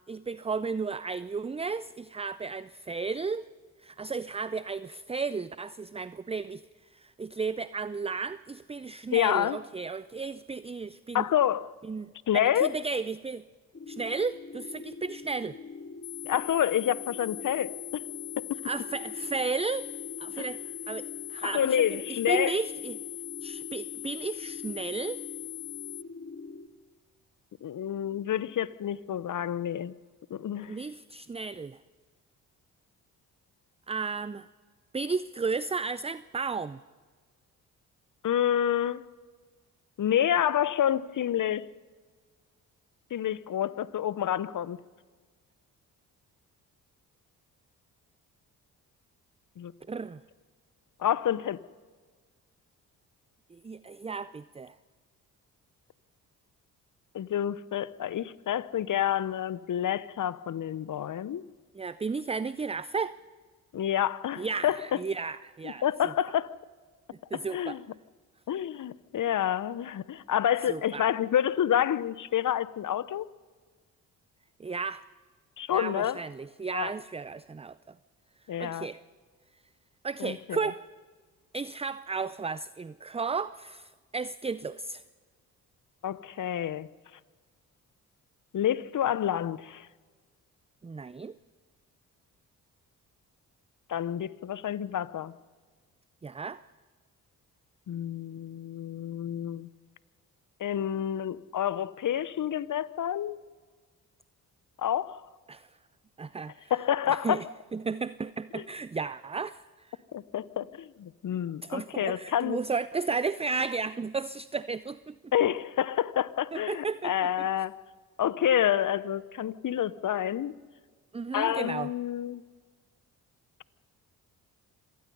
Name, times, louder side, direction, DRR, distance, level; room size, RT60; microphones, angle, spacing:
voice 1, 0.1-3.4 3.8-6.6 6.9-11.2 11.9-12.1 12.6-13.4 13.9-15.6 18.6-19.9 20.2-20.6 20.9-21.8 22.1-23.0 23.4-25.2 30.7-31.8 33.9-34.5 34.9-36.8 49.9-50.2 53.5-54.7 61.7-63.2 64.4-66.1 67.3-67.8 70.7-71.1 74.6-75.1 75.7-77.8 78.6-79.0 80.0-80.9 81.5-85.0 90.8-91.3 96.2-96.6 105.5-105.7 106.2-106.7 107.1-107.4 107.7-110.0 111.6-115.3 116.5-117.1 121.1-121.9, right 4 dB, 15° right, 16 dB, 0.5 m, -34 dB
voice 2, 9.1-9.6 11.1-11.7 12.3-12.7 16.2-18.0 18.4-18.5 20.4-20.5 21.4-22.5 27.6-29.9 30.3-30.7 38.2-39.0 40.0-41.7 43.1-44.8 49.6-49.7 51.0-51.6 57.1-61.4 63.7-65.0 65.6-66.5 67.5-67.8 68.5-73.3 75.6-76.2 76.7-76.9 78.5-78.9 80.2-80.6 86.0-86.9 88.5-89.9 93.9-95.3 97.9-99.7 100.6-103.4 104.8-105.2 106.7-107.4 108.5-108.6 110.1-112.6 115.3-117.7 118.2-120.5 121.3-122.4, left 10 dB, 50° left, 18 dB, 0.8 m, -28 dB
sound 1, 13.7-26.7, left 4 dB, 30° left, 2.0 m, -44 dB
sound 2, 16.0-26.0, left 18 dB, 80° left, 0.6 m, -41 dB
25.5 x 19.0 x 5.5 m, 1.5 s
hypercardioid pair, 50°, 41 cm